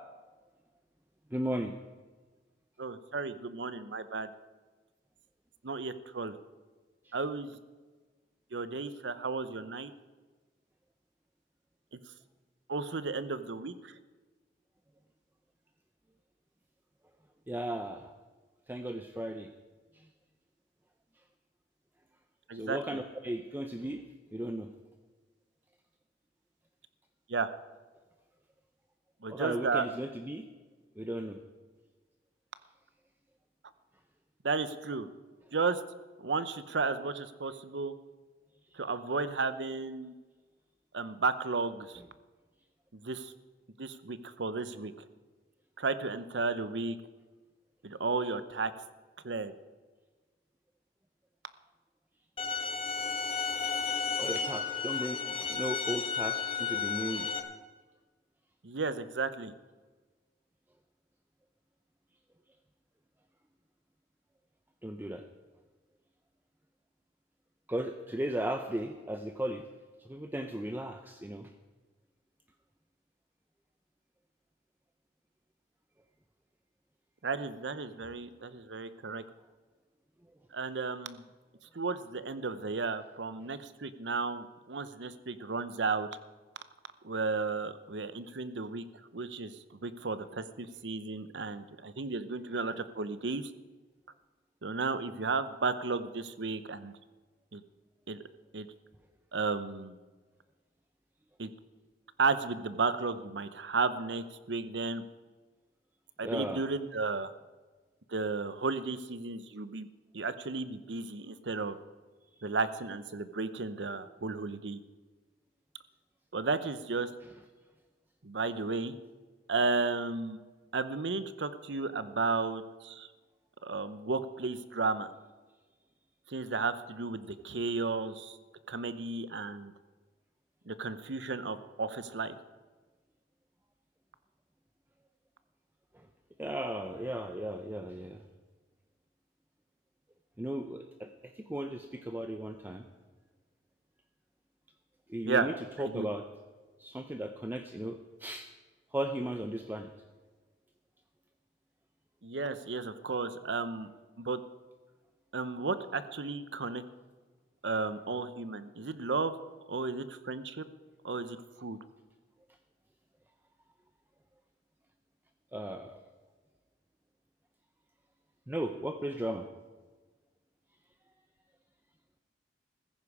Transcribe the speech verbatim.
Good morning. Oh, sorry. Good morning. My bad. It's not yet twelve. How was your day, sir? How was your night? It's also the end of the week. Yeah, thank God it's Friday. So what kind Exactly. of Friday it's going to be? We don't know. Yeah. But What kind of just weekend it's that, going to be? We don't know. that is true. Just one should try as much as possible to avoid having um, backlogs this this week for this week. Try to enter the week with all your tasks cleared. All the tasks. Don't bring no old tasks into the new week. Yes, exactly. Don't do that. Because today's a half day, as they call it. So people tend to relax, you know. That is that is very that is very correct. And um, it's towards the end of the year. From next week now, once next week runs out, we're we're entering the week, which is week for the festive season, and I think there's going to be a lot of holidays. So now, if you have backlog this week and it it it um it adds with the backlog you might have next week, then I believe Yeah. during the the holiday seasons you'll be you actually be busy instead of relaxing and celebrating the whole holiday. But that is just by the way. Um, I've been meaning to talk to you about um, workplace drama, things that have to do with the chaos, the comedy, and the confusion of office life. Yeah, yeah, yeah, yeah, yeah. You know, I, I think we wanted to speak about it one time. We, we need to Yeah, I talk do. about something that connects, you know, all humans on this planet. Yes, yes, of course. Um, but um, what actually connect um all human? Is it love or is it friendship or is it food? Uh, no, workplace drama.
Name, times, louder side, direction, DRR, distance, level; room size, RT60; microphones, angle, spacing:
voice 1, 1.3-1.8 7.0-7.2 17.5-18.1 18.7-19.5 22.5-24.0 24.3-24.7 29.3-30.5 31.0-31.4 42.0-42.1 54.2-57.3 64.8-65.2 67.7-69.7 70.0-71.5 83.4-83.5 106.2-106.6 135.9-136.1 136.4-138.2 140.4-142.9 145.1-146.3 146.8-148.5 148.9-149.9 165.5-166.0 168.5-169.5, right 1 dB, 10° right, 6 dB, 0.7 m, -36 dB
voice 2, 2.8-4.3 5.6-6.3 7.1-7.5 8.5-9.9 12.7-13.9 22.5-22.8 27.3-27.5 29.2-29.8 34.4-35.1 35.5-35.8 36.2-37.9 38.8-40.1 40.9-41.9 43.0-43.3 43.8-44.9 45.8-47.0 47.8-48.7 49.2-49.5 58.6-59.5 77.2-79.2 80.5-81.2 81.7-86.1 87.0-88.8 89.1-89.5 89.8-93.5 94.6-96.9 97.5-97.6 98.1-98.2 98.5-98.7 99.3-100.0 101.4-101.5 102.2-105.0 106.2-107.3 108.1-109.9 110.1-111.7 112.4-114.8 116.3-117.1 118.2-118.9 119.5-120.4 120.7-123.1 123.6-125.1 126.3-128.4 128.7-129.7 130.7-132.4 145.2-145.5 145.8-146.1 152.2-153.9 154.2-154.4 155.3-156.8 157.6-159.3 159.7-160.6 161.0-161.8, right 4 dB, 80° right, 13 dB, 0.8 m, -33 dB
sound 1, 52.4-57.4, left 6 dB, 30° left, 1.4 m, -33 dB
15.0 x 15.0 x 4.9 m, 1.3 s
head